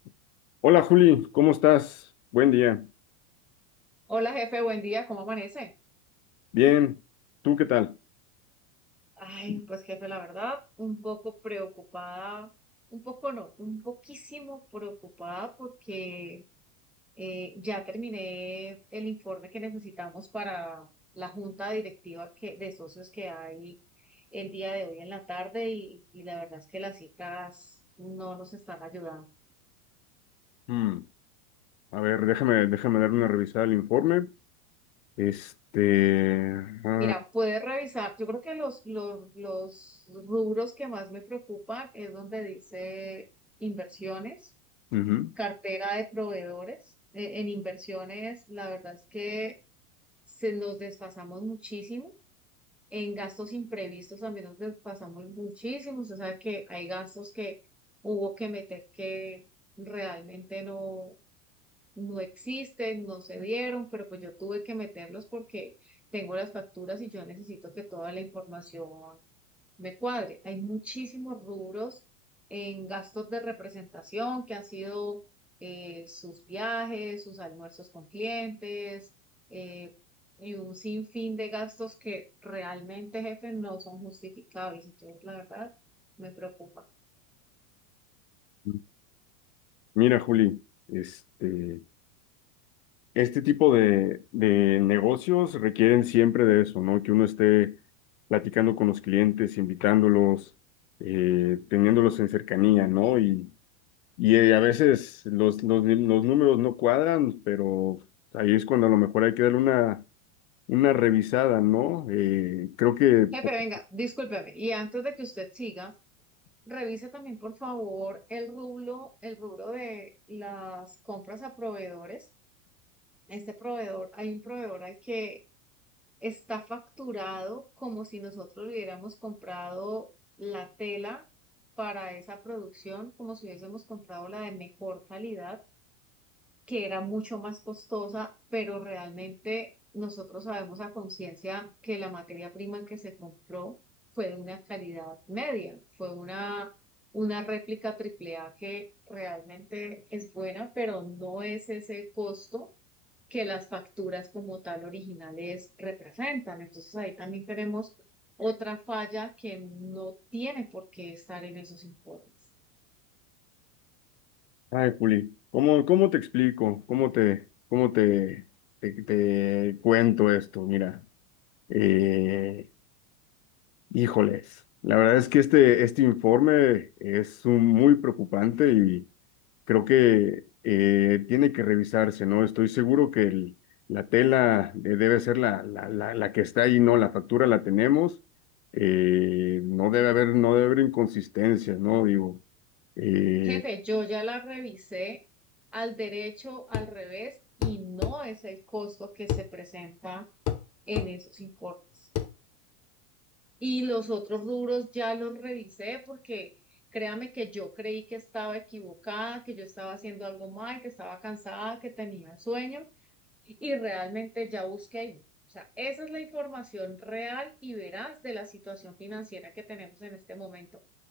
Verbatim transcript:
Hola Juli, ¿cómo estás? Buen día. Hola jefe, buen día, ¿cómo amanece? Bien, ¿tú qué tal? Ay, pues jefe, la verdad, un poco preocupada, un poco no, un poquísimo preocupada porque eh, ya terminé el informe que necesitamos para la junta directiva que, de socios que hay el día de hoy en la tarde y, y la verdad es que las cifras no nos están ayudando. Hmm, A ver, déjame, déjame dar una revisada al informe. Este, ah, Mira, puedes revisar, yo creo que los, los, los rubros que más me preocupan es donde dice inversiones, ujú, cartera de proveedores. Eh, en inversiones, la verdad es que se nos desfasamos muchísimo. En gastos imprevistos también nos desfasamos muchísimo. Usted sabe que hay gastos que hubo que meter que realmente no, no existen, no se dieron, pero pues yo tuve que meterlos porque tengo las facturas y yo necesito que toda la información me cuadre. Hay muchísimos rubros en gastos de representación que han sido eh, sus viajes, sus almuerzos con clientes eh, y un sinfín de gastos que realmente, jefe, no son justificables. Entonces, la verdad, me preocupa. Mira Juli, este, este tipo de, de negocios requieren siempre de eso, ¿no? Que uno esté platicando con los clientes, invitándolos, eh, teniéndolos en cercanía, ¿no? Y Y eh, a veces los, los, los números no cuadran, pero ahí es cuando a lo mejor hay que darle una, una revisada, ¿no? Eh, creo que, Jefe, venga, discúlpeme. Y antes de que usted siga, revise también, por favor, el rubro, el rubro de las compras a proveedores. Este proveedor, hay un proveedor al que está facturado como si nosotros hubiéramos comprado la tela para esa producción, como si hubiésemos comprado la de mejor calidad, que era mucho más costosa, pero realmente nosotros sabemos a conciencia que la materia prima en que se compró fue de una calidad media, fue una, una réplica triple A que realmente es buena, pero no es ese costo que las facturas como tal originales representan. Entonces ahí también tenemos otra falla que no tiene por qué estar en esos informes. ay, Juli, ¿cómo, cómo te explico? ¿Cómo te, cómo te, te, te cuento esto? Mira, eh, híjoles, la verdad es que este, este informe es un- muy preocupante y creo que eh, tiene que revisarse, ¿no? Estoy seguro que el- la tela de- debe ser la, la, la, la que está ahí, ¿no? La factura la tenemos, eh, no debe haber, no debe haber inconsistencias, ¿no? Digo, eh, Jefe, yo ya la revisé al derecho, al revés, y no es el costo que se presenta en esos informes. Y los otros rubros ya los revisé porque créame que yo creí que estaba equivocada, que yo estaba haciendo algo mal, que estaba cansada, que tenía sueño, y realmente ya busqué ahí. O sea, esa es la información real y veraz de la situación financiera que tenemos en este momento.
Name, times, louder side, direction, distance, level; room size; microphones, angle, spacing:
voice 1, 0.6-2.0 2.3-2.9 6.5-7.0 7.4-7.9 9.5-9.6 30.7-31.0 31.9-34.3 35.2-37.1 44.9-45.3 88.7-88.8 90.0-90.6 90.9-91.8 93.2-97.7 98.3-100.4 101.0-103.5 104.2-108.0 108.3-110.0 110.7-113.3 164.7-167.4 167.7-168.4 168.8-171.0 171.7-172.6 173.9-174.4 174.8-179.0 179.7-183.5 183.9-188.2 188.7-192.4 193.0-193.6, left 14 dB, 75° left, 0.7 m, -23 dB
voice 2, 4.1-5.7 9.2-12.5 12.9-16.4 17.2-20.9 21.1-23.8 24.3-29.3 37.0-43.2 43.6-44.5 45.4-49.5 50.4-52.1 52.9-57.5 58.0-59.4 59.8-61.1 62.0-69.2 69.8-72.0 72.5-75.2 75.6-79.1 79.5-79.9 80.4-85.7 86.2-86.8 113.3-115.9 116.7-122.3 123.3-125.4 126.2-130.1 130.4-131.2 131.8-135.6 136.7-139.7 139.9-143.7 144.1-146.7 147.1-152.7 153.3-157.9 158.4-162.2 193.4-195.2 195.7-200.2 200.9-202.1 203.6-206.5 206.9-212.9 213.5-215.2 215.5-220.8, equal, 5° right, 1.0 m, -36 dB
sound 1, 196.7-197.0 197.6-198.2 199.3-199.5 200.5-200.6 201.0-201.1 202.2-202.3, left 11 dB, 40° left, 1.0 m, -29 dB
7.1 x 5.6 x 3.1 m
supercardioid pair, 125°, 42 cm